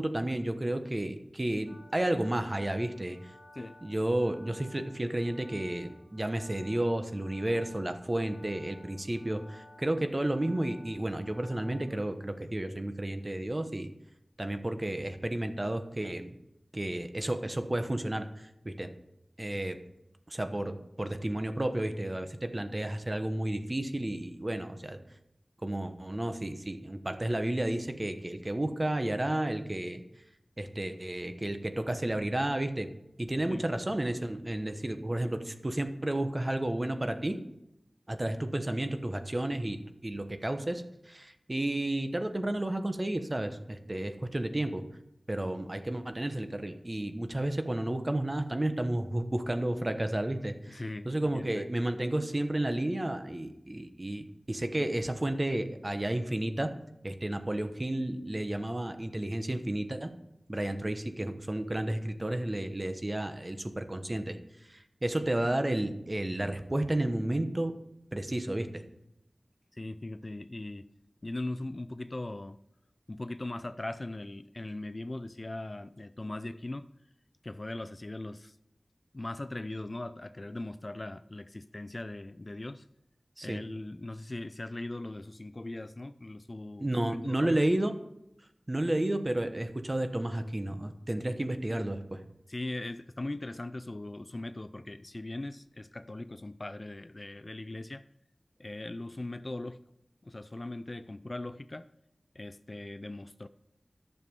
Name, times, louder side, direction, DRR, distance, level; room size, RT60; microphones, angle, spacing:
voice 1, 0.0-3.2 3.8-13.9 14.4-16.3 16.7-18.9 19.4-19.8 20.3-25.0 25.6-30.0 30.6-32.9 33.2-37.4 38.1-44.8 45.3-56.7 57.0-60.1 60.5-64.4 64.7-67.7 68.1-68.8 83.4-83.6 86.8-87.9 88.7-92.2, right 1 dB, 35° right, 8 dB, 1.1 m, -32 dB
sound 1, 1.7-11.9, left 1 dB, 65° left, 1.9 m, -55 dB
voice 2, 50.7-51.7 69.7-70.9 71.2-72.6 73.1-76.9 77.4-78.6 79.1-82.9 83.4-87.6 92.5-98.0 98.6-99.8 100.2-101.9 102.3-103.5, left 2 dB, 45° left, 12 dB, 0.4 m, -40 dB
11.0 x 6.8 x 5.3 m, 0.83 s
wide cardioid pair, 45°, 0 cm